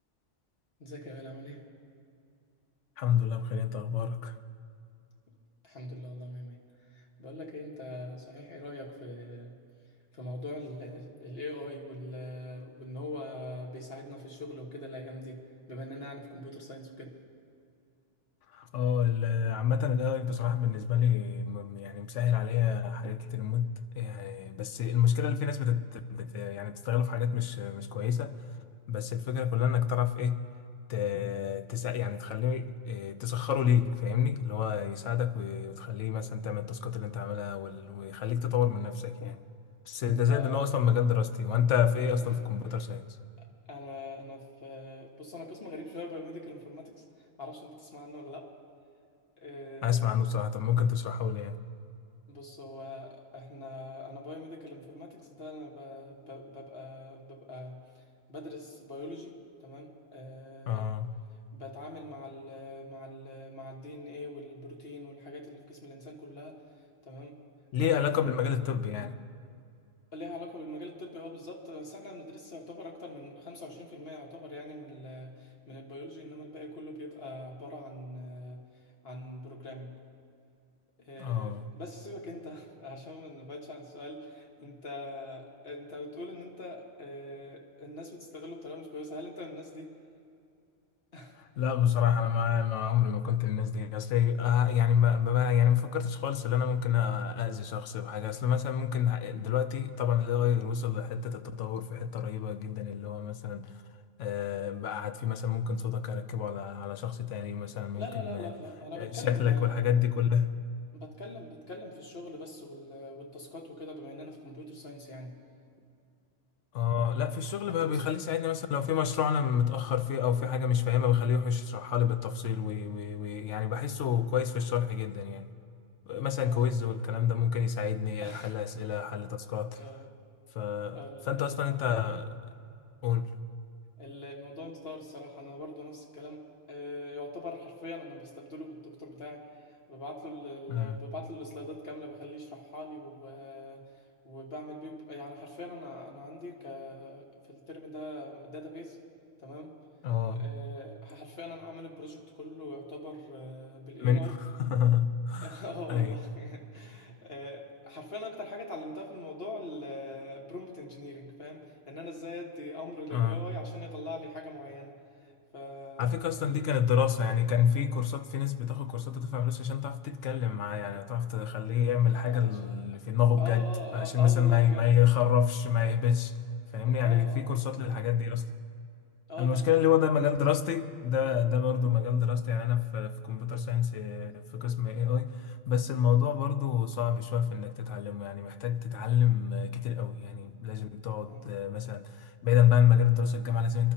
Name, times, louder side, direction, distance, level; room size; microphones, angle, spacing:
voice 1, 0.8-1.6 5.6-6.6 6.9-9.5 10.1-15.4 15.7-17.1 40.0-40.6 42.2-42.3 43.7-47.0 47.4-48.5 49.4-50.3 52.3-58.0 58.3-59.3 59.6-60.9 61.5-66.6 67.0-67.4 67.8-68.4 70.1-78.6 79.0-79.9 81.0-89.9 91.1-91.3 108.0-109.7 110.9-115.3 117.7-118.0 126.4-126.6 128.2-128.5 129.8-130.1 130.9-131.8 134.0-136.4 136.7-149.0 149.4-149.7 150.4-154.4 155.4-164.9 165.2-166.7 172.2-172.7 173.4-174.9 177.0-177.4 179.3-179.9 191.2-191.5, left 2 dB, 55° left, 1.7 m, -42 dB
voice 2, 3.0-4.4 18.5-28.4 28.9-30.4 30.9-39.4 39.9-43.2 49.8-51.6 60.7-61.2 67.7-69.2 81.2-81.8 91.4-103.7 104.2-108.5 108.9-110.6 116.7-125.5 126.1-129.8 130.5-132.3 133.0-133.3 140.7-141.0 150.0-150.5 154.0-155.6 155.9-156.2 163.1-163.4 166.0-176.3 176.7-178.5 179.4-193.9, left 8 dB, 80° left, 1.0 m, -28 dB
25.5 x 12.0 x 2.8 m
omnidirectional pair, 1.2 m